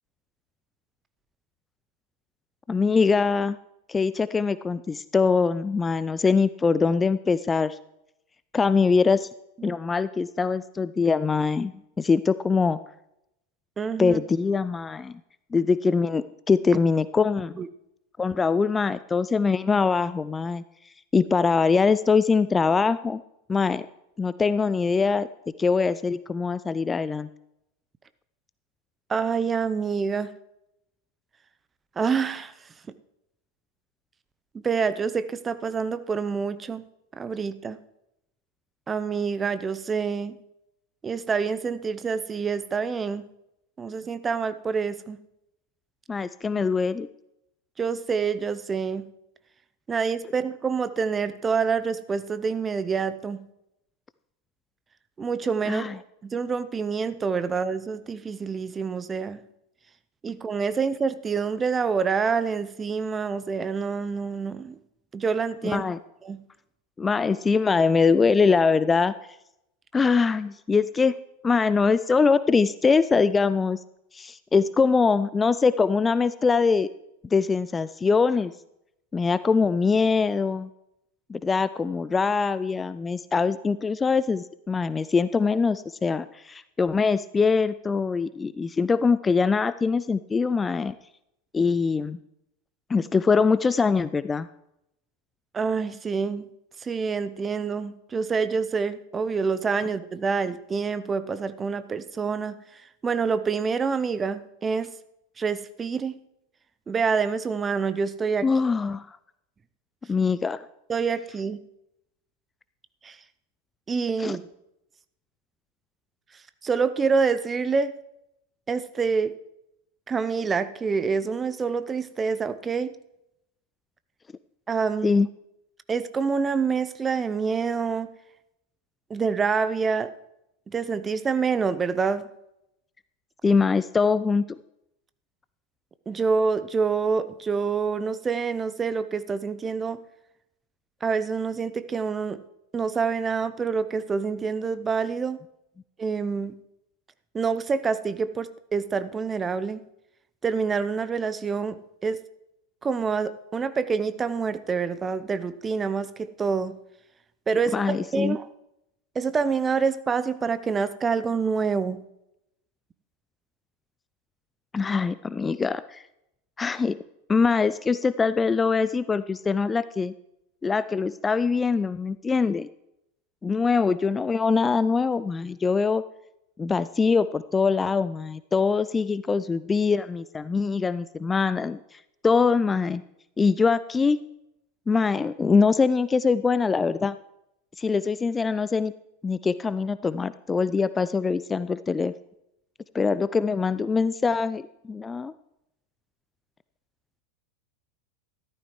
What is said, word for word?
Amiga, qué dicha que me contestó, ma, no sé ni por dónde empezar. Cami, vieras lo mal que he estado estos días, mae. Me siento como Ujú. perdida, mae. Desde que, termin- que terminé con, con Raúl, mae, todo se me vino abajo, mae. Y para variar estoy sin trabajo, mae. No tengo ni idea de qué voy a hacer y cómo voy a salir adelante. Ay, amiga. Ah, vea, yo sé que está pasando por mucho ahorita. Amiga, yo sé. Y está bien sentirse así, está bien. No se sienta mal por eso. Mae, es que me duele. Yo sé, yo sé. Nadie espera como tener todas las respuestas de inmediato. Mucho menos Ay, de un rompimiento, ¿verdad? Eso es dificilísimo, o sea. Y con esa incertidumbre laboral encima, o sea, no, no, no. Yo la entiendo. mae, mae, sí, mae, me duele, la verdad. Ay, y es que, ma, no es solo tristeza, digamos, es como, no sé, como una mezcla de, de sensaciones. Me da como miedo, ¿verdad? Como rabia, me, a veces- incluso a veces, ma, me siento menos, o sea, yo me despierto y, y- y siento como que ya nada tiene sentido, ma, y es que fueron muchos años, ¿verdad? Ay, sí, sí, entiendo. Yo sé, yo sé, obvio, los años, ¿verdad? El tiempo de pasar con una persona. Bueno, lo primero, amiga, es respire. Vea, deme su mano, yo estoy aquí, Oh, amiga, estoy aquí. Y solo quiero decirle, este, Camila, que eso no es solo tristeza, ¿ok? Am, sí. es como una mezcla de miedo, de rabia, de sentirse menos, ¿verdad? Sí, ma, es todo junto. Yo, yo, yo no sé, no sé lo que está sintiendo. A veces uno siente que uno no sabe nada, pero lo que está sintiendo es válido. Em, no se castigue por estar vulnerable. Terminar una relación es como a- una pequeñita muerte, ¿verdad? De rutina más que todo. Pero eso Ma, sí. también, eso también abre espacio para que nazca algo nuevo. Ay, amiga. Ay, ma, es que usted tal vez lo ve así porque usted no es la que, la que lo está viviendo, ¿me entiende? Nuevo, yo no veo nada nuevo, ma. Yo veo vacío por todo lado, ma. Todos siguen con sus vidas, mis amigas, mis hermanas, todos, ma. Y yo aquí, ma, no sé ni en qué soy buena, la verdad. Si le soy sincera, no sé ni, ni qué camino tomar. Todo el día paso revisando el teléfono, esperando que me mande un mensaje. No.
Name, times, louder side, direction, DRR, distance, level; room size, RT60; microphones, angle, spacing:
voice 1, 2.7-3.6 3.9-7.8 8.5-9.3 9.6-12.8 14.0-15.1 15.5-17.6 18.2-20.6 21.1-23.2 23.5-23.9 24.2-25.3 25.6-27.3 46.1-47.1 55.7-56.0 65.6-66.0 67.0-69.1 69.9-71.1 71.4-73.8 74.1-76.9 77.3-78.5 79.1-80.7 81.3-90.9 91.5-92.2 92.9-94.5 108.4-109.2 110.1-110.6 114.2-114.4 125.0-125.3 133.4-134.6 157.7-158.4 164.7-166.0 166.6-167.0 167.3-170.1 170.6-172.7 173.4-176.0 176.6-183.0 183.4-184.2 184.9-187.2 187.8-188.9 189.2-192.1 192.9-195.3, left 5 dB, 20° left, 15 dB, 0.3 m, -23 dB
voice 2, 13.8-14.2 17.6-17.7 29.1-30.3 32.0-32.5 34.6-36.8 37.1-37.8 38.9-40.4 41.0-43.2 43.8-45.2 47.8-49.0 49.9-53.4 55.2-59.4 60.2-64.8 65.1-65.8 66.2-66.4 95.5-96.5 96.8-104.9 105.4-106.2 106.9-108.5 110.9-111.6 113.0-113.2 113.9-114.4 116.6-117.9 118.7-119.3 120.1-122.9 124.7-125.1 125.9-128.1 129.1-130.1 130.7-132.2 136.1-140.0 141.0-142.4 142.7-145.4 146.0-146.5 147.3-149.8 150.4-152.2 152.8-156.8 157.5-158.5 159.1-162.0, right 5 dB, 20° right, 13 dB, 0.7 m, -27 dB
14.5 x 13.0 x 3.2 m, 0.84 s
figure-of-eight pair, 90°, 0 cm